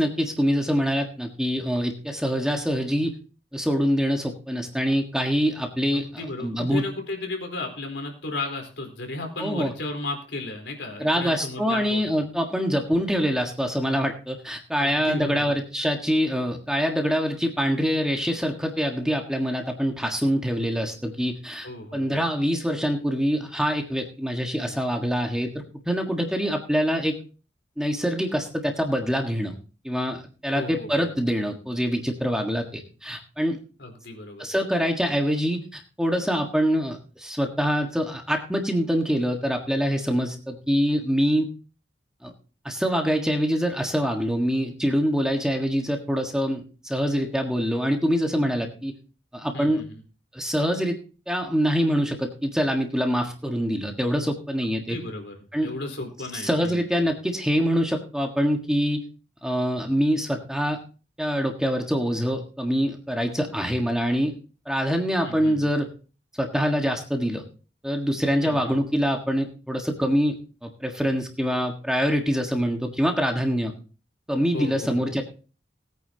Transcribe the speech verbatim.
नक्कीच तुम्ही जसं म्हणालात ना, की अ, इतक्या सहजासहजी सोडून देणं सोपं नसतं आणि काही आपले अगदी बरोबर. अ, कुठे भूत ना कुठेतरी बघा आपल्या मनात तो राग असतोच. जरी आपण हो, हो. वरच्यावर माफ केलं नाही का, राग तरी असतो समोरच्याला आणि अ, तो आपण जपून ठेवलेला असतो असं मला वाटतं. काळ्या अगदी बरोबर. दगडावरशाची अ, काळ्या दगडावरची पांढऱ्या रेषेसारखं ते अगदी आपल्या मनात आपण ठासून ठेवलेलं असतं, की हो, हो. पंधरा वीस वर्षांपूर्वी हा एक व्यक्ती माझ्याशी असा वागला आहे. तर कुठं ना कुठेतरी आपल्याला एक नैसर्गिक असतं त्याचा बदला घेणं किंवा त्याला हो, ते हो, हो. परत देणं, तो जे विचित्र वागला ते. पण अगदी बरोबर. तसं करायच्या ऐवजी थोडंसं आपण अ, स्वतःचं आ आत्मचिंतन केलं, तर आपल्याला हे समजतं, की मी अ, असं वागायच्या ऐवजी जर असं वागलो, मी चिडून बोलायच्या ऐवजी जर थोडंसं सहजरित्या बोललो आणि तुम्ही जसं म्हणालात, की अ, हं, आपण हं, हं. सहजरित्या नाही म्हणू शकत, की चला मी तुला माफ करून दिलं. तेवढं सोपं नाहीये ते. अगदी बरोबर. पण एवढं सोपं नाही. हं. सहजरित्या नक्कीच हे म्हणू शकतो आपण, की अ, मी स्वतःच्या डोक्यावरचं ओझं कमी करायचं आहे मला आणि प्राधान्य हं, आपण हं, हं. जर स्वतःला जास्त दिलं, तर दुसऱ्यांच्या हं, हं. वागणुकीला आपण थोडंसं कमी अ, प्रेफरन्स किंवा प्रायोरिटीज असं म्हणतो किंवा प्राधान्य कमी हो, दिलं हो, हो. समोरच्या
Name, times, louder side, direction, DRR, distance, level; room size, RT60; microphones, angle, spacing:
voice 1, 0.0-3.1 3.5-6.0 6.4-6.9 9.4-9.7 11.0-27.2 27.8-29.5 29.8-33.6 34.4-41.5 42.2-42.3 42.6-49.0 49.3-49.8 50.3-51.0 51.3-55.0 55.5-55.7 56.3-59.0 59.4-60.8 61.2-64.3 64.6-65.9 66.4-67.4 67.8-73.7 74.3-75.2, equal, 5° right, 2 dB, 1.6 m, -25 dB
voice 2, 5.9-12.2 14.8-15.6 21.6-22.2 30.5-31.1 33.8-34.5 49.5-50.0 54.6-57.1 65.2-65.7 68.4-68.7 74.5-75.2, left 2 dB, 85° left, 3 dB, 4.1 m, -35 dB
20.0 x 9.1 x 2.9 m, 0.36 s
head